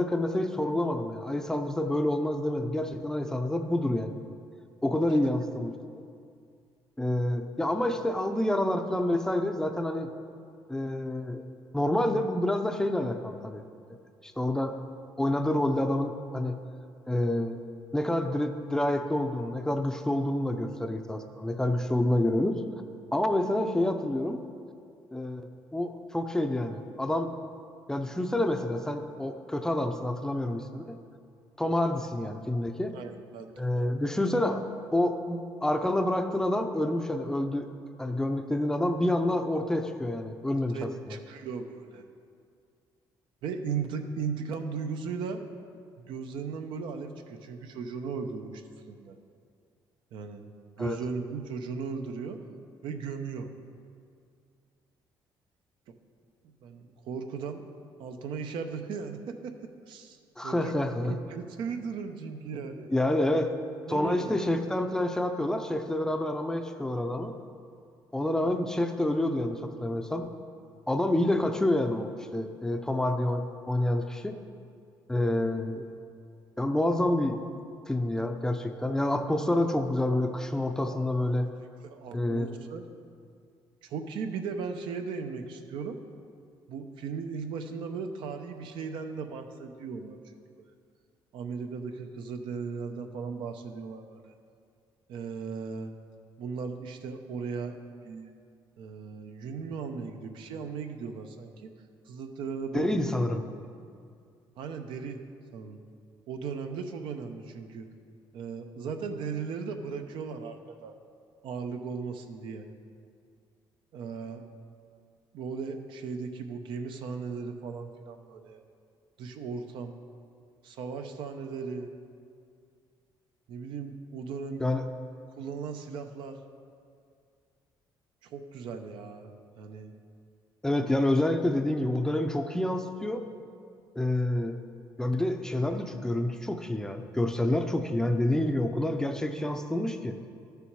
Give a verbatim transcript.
mesela hiç sorgulamadım yani. Ayı saldırsa böyle olmaz demedim. Gerçekten ayı saldırsa budur yani. O kadar iyi yansıtılmış. Ee, ya ama işte aldığı yaralar falan vesaire zaten hani e, normalde bu biraz da şeyle alakalı tabii. İşte orada oynadığı rolde adamın hani e, ne kadar dir- dirayetli olduğunu, ne kadar güçlü olduğunu da göstergesi aslında. Ne kadar güçlü olduğunu görüyoruz. Ama mesela şeyi hatırlıyorum. E, o çok şeydi yani. Adam ya düşünsene mesela sen o kötü adamsın hatırlamıyorum ismini. Tom Hardy'sin yani filmdeki. Aynen, evet. E, düşünsene o arkanda bıraktığın adam ölmüş hani öldü. Hani gömdük dediğin adam bir anda ortaya çıkıyor yani. Ölmemiş ortaya aslında. Çıkıyor böyle. Ve intik- intikam duygusuyla gözlerinden böyle alev çıkıyor. Çünkü çocuğunu öldürmüştü filmde. Yani gözü evet. önünde çocuğunu öldürüyor ve gömüyor. Çok, ben korkudan altıma işerdim yani. Kötü bir durum çünkü yani. Yani evet. Sonra işte şeften falan şey yapıyorlar. Şefle beraber aramaya çıkıyorlar adamı. Ona rağmen şef de ölüyordu yanlış hatırlamıyorsam. Adam iyi de kaçıyor yani o işte e, Tom Hardy oynayan kişi. E, yani muazzam bir filmdi ya gerçekten. Yani atmosfer de çok güzel böyle kışın ortasında böyle. E, çok iyi. Bir de ben şeye değinmek istiyorum. Bu filmin ilk başında böyle tarihi bir şeyden de bahsediyorlar çünkü böyle. Amerika'daki Kızılderililerden falan bahsediyorlar böyle. Ee, bunlar işte oraya e, yün mü almaya gidiyor? Bir şey almaya gidiyorlar sanki. Kızılderililer deriydi sanırım. Aynen deri sanırım. O dönemde çok önemli çünkü. Ee, zaten derileri de bırakıyorlar arkada. Ağırlık olmasın diye. Ee, böyle şeydeki bu gemi sahneleri falan filan böyle dış ortam, savaş sahneleri, ne bileyim o dönem yani kullanılan silahlar çok güzel ya. Yani evet yani özellikle dediğin gibi o dönemi çok iyi yansıtıyor. Ee, ya bir de şeyler de çok görüntü çok iyi ya. Görseller çok iyi. Yani dediğin gibi o kadar gerçekçi yansıtılmış ki.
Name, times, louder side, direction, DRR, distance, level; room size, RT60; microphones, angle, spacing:
voice 1, 0.0-4.1 4.8-6.0 7.0-10.1 10.7-11.4 11.7-13.6 14.2-14.8 15.2-16.7 17.1-17.6 17.9-22.6 23.1-24.4 25.1-27.3 27.9-31.0 31.6-32.9 33.6-34.6 34.9-37.7 38.0-40.8 50.8-51.0 60.4-61.1 62.9-63.5 63.9-67.3 68.1-70.3 70.9-74.4 75.1-75.8 76.6-77.4 77.9-81.5 82.1-82.5 102.7-103.4 124.6-124.9 130.6-133.2 134.0-134.6 135.0-140.2, left 1 dB, 5° left, 6 dB, 0.5 m, -28 dB
voice 2, 32.9-33.9 40.7-42.0 43.4-45.4 46.0-49.2 50.1-50.4 50.8-52.4 52.8-53.5 56.6-57.7 58.0-59.5 59.9-60.2 60.4-60.8 61.1-62.9 63.9-64.4 80.9-81.0 81.8-82.8 83.8-86.0 86.7-90.2 91.3-94.3 95.1-96.0 96.4-98.3 98.8-101.7 102.1-103.1 104.6-105.2 105.5-105.8 106.3-107.9 108.3-110.9 111.4-112.7 113.9-114.4 115.3-118.6 119.2-120.0 120.6-121.9 123.5-124.6 125.4-126.4 128.2-129.3 129.6-129.9, right 5 dB, 80° right, 6 dB, 0.8 m, -37 dB
12.5 x 6.9 x 4.7 m, 2.3 s
cardioid pair, 130°, 8 cm